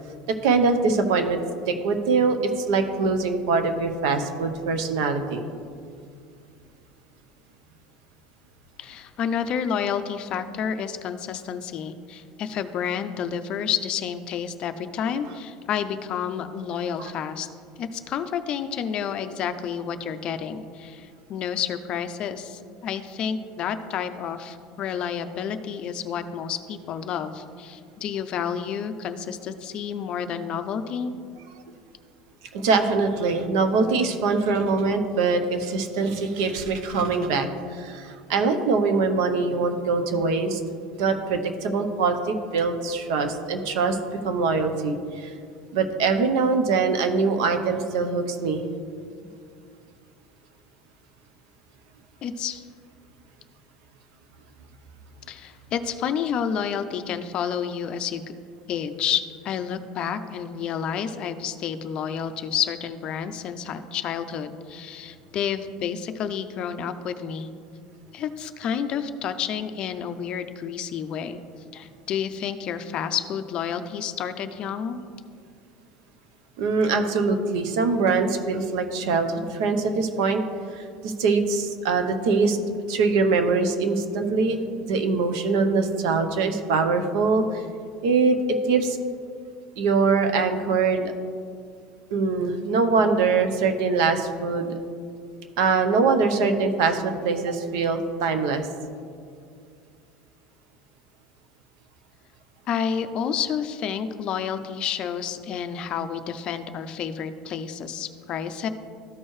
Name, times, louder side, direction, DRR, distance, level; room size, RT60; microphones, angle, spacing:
voice 1, 0.4-1.4 1.7-5.5 32.5-40.6 40.9-44.0 44.2-45.3 45.7-48.6 76.6-80.4 80.7-82.6 82.9-87.7 88.0-88.4 88.7-89.0 89.8-91.1 92.1-94.7 95.6-98.7, right 4 dB, 85° right, 7 dB, 0.7 m, -23 dB
voice 2, 8.8-17.5 17.8-31.1 52.2-52.6 55.3-58.3 58.7-67.5 68.1-71.4 71.7-75.0 102.7-108.7, left 8 dB, 40° left, 9 dB, 0.4 m, -30 dB
13.0 x 4.5 x 3.1 m, 2.3 s
cardioid pair, 150°, 3 cm